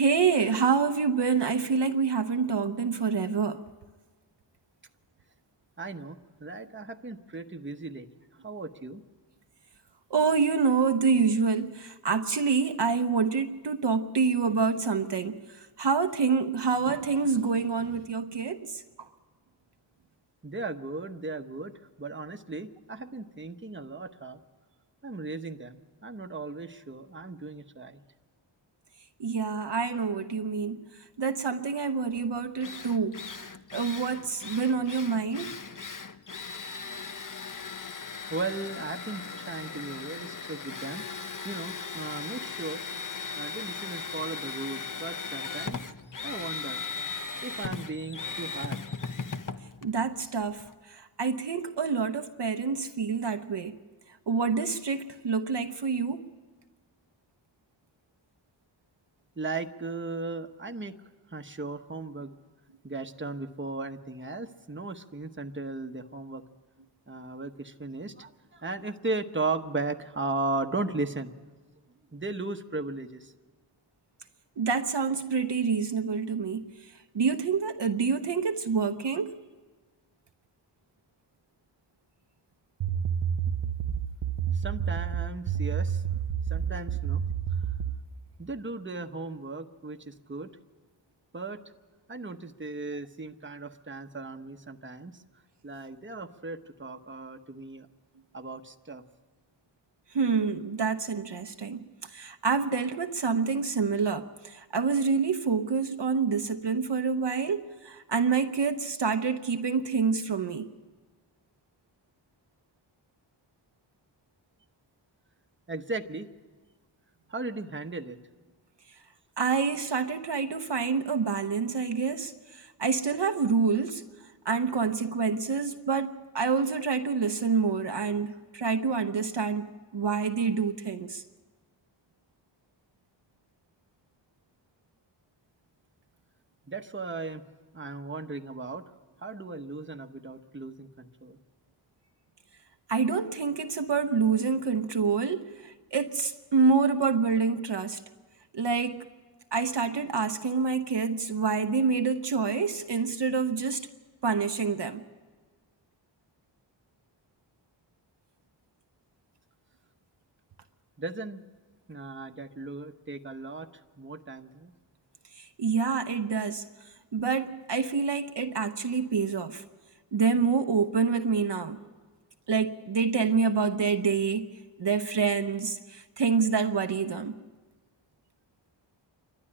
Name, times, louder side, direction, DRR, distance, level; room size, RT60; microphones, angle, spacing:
voice 1, 0.0-3.6 10.1-19.1 29.2-30.8 31.2-33.5 33.7-35.5 49.8-53.8 54.3-56.3 74.6-76.7 77.1-79.3 100.1-110.7 119.4-124.0 124.4-131.2 142.9-148.0 148.5-149.0 149.5-153.9 154.2-155.0 165.4-166.6 167.1-169.6 170.1-171.8 172.5-174.5 174.8-177.3, right 5 dB, 60° right, 6 dB, 0.9 m, -27 dB
voice 2, 5.8-9.0 20.4-24.4 25.0-28.0 38.3-41.1 41.4-42.8 43.2-45.9 46.2-46.8 47.4-48.8 59.4-61.0 61.3-62.3 62.8-66.4 67.1-71.3 72.1-73.3 84.5-86.1 86.5-87.2 87.5-87.7 88.4-90.6 91.3-91.6 92.1-95.2 95.6-97.9 98.3-99.0 115.7-116.3 117.3-118.2 136.6-137.4 137.7-138.9 139.2-141.4 161.0-161.4 161.9-164.7, right 3 dB, 25° right, 6 dB, 1.1 m, -36 dB
Drill, 32.2-32.3 32.6-50.7, left 5 dB, 40° left, 0.9 m, -38 dB
sound 1, 82.8-88.0, right 8 dB, 80° right, 0.9 m, -29 dB
27.0 x 12.5 x 9.9 m, 1.4 s
cardioid pair, 45°, 47 cm